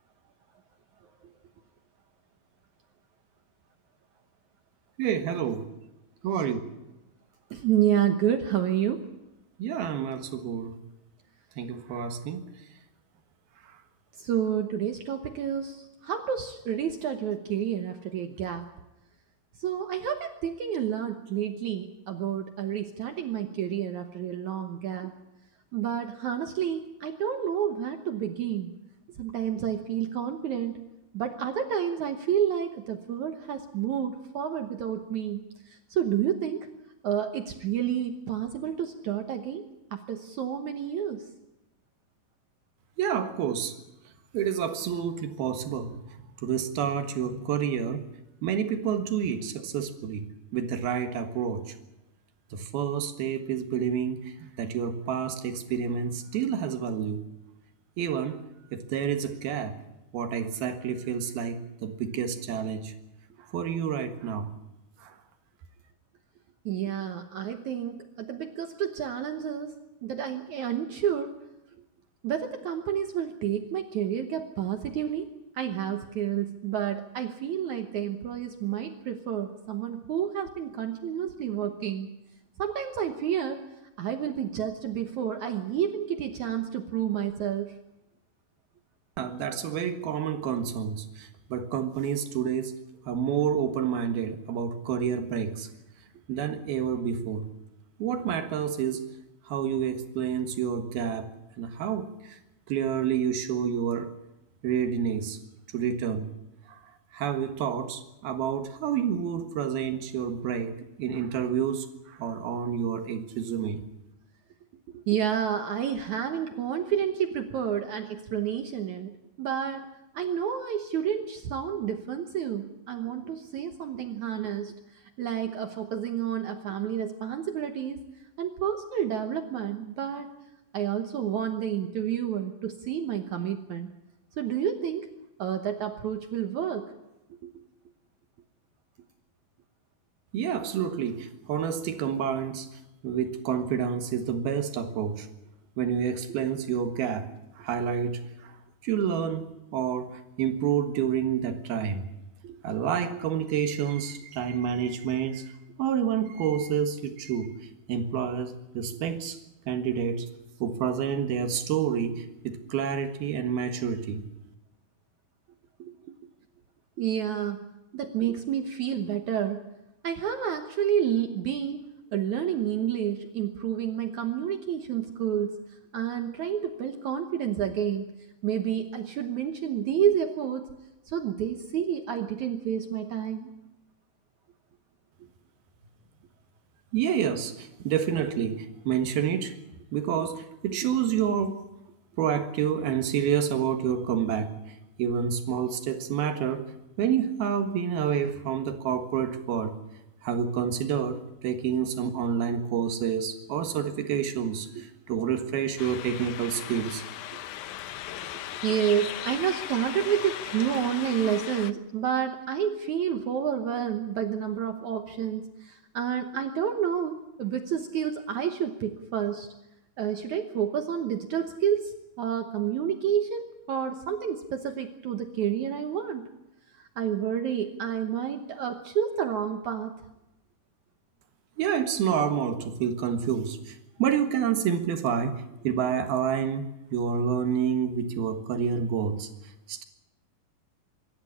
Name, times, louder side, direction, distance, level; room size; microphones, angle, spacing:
voice 1, 5.0-5.7 6.2-6.6 9.6-10.8 11.6-12.5 43.0-43.7 44.3-46.0 46.4-48.1 48.4-50.3 50.5-51.6 52.5-57.2 58.0-58.4 58.7-59.8 60.1-62.9 63.5-64.5 65.0-65.1 89.2-92.8 93.1-95.7 96.3-97.5 98.0-99.1 99.5-101.3 101.6-102.4 102.7-104.1 104.6-105.4 105.7-106.3 107.1-113.8 140.3-142.7 143.0-145.3 145.8-147.3 147.6-148.6 148.8-149.5 149.7-152.0 152.6-155.5 155.8-157.5 157.9-159.4 159.7-160.3 160.6-164.3 186.9-189.5 189.9-191.6 192.2-194.6 195.0-196.7 197.0-199.8 200.2-207.0 231.6-239.3 239.7-239.8, right 8 dB, 85° right, 3.5 m, -29 dB
voice 2, 7.5-9.1 14.2-18.7 19.6-25.1 25.7-28.7 29.2-30.8 31.1-35.4 35.9-36.7 37.0-39.7 39.9-41.2 66.7-69.8 70.0-71.4 72.2-75.3 75.6-82.1 82.6-83.7 84.0-87.7 114.9-119.1 119.4-119.9 120.1-124.7 125.2-128.1 128.4-130.3 130.7-133.9 134.4-135.1 135.4-136.9 137.4-137.5 152.4-152.6 165.8-165.9 167.0-167.6 167.9-169.6 170.0-175.6 175.9-178.1 178.4-180.7 181.1-183.5 208.2-208.3 208.6-219.5 220.0-226.3 227.0-229.9, right 9 dB, 65° right, 2.2 m, -29 dB
sound 1, 205.8-211.7, left 12 dB, 70° left, 1.9 m, -37 dB
25.0 x 13.0 x 10.0 m
omnidirectional pair, 4.3 m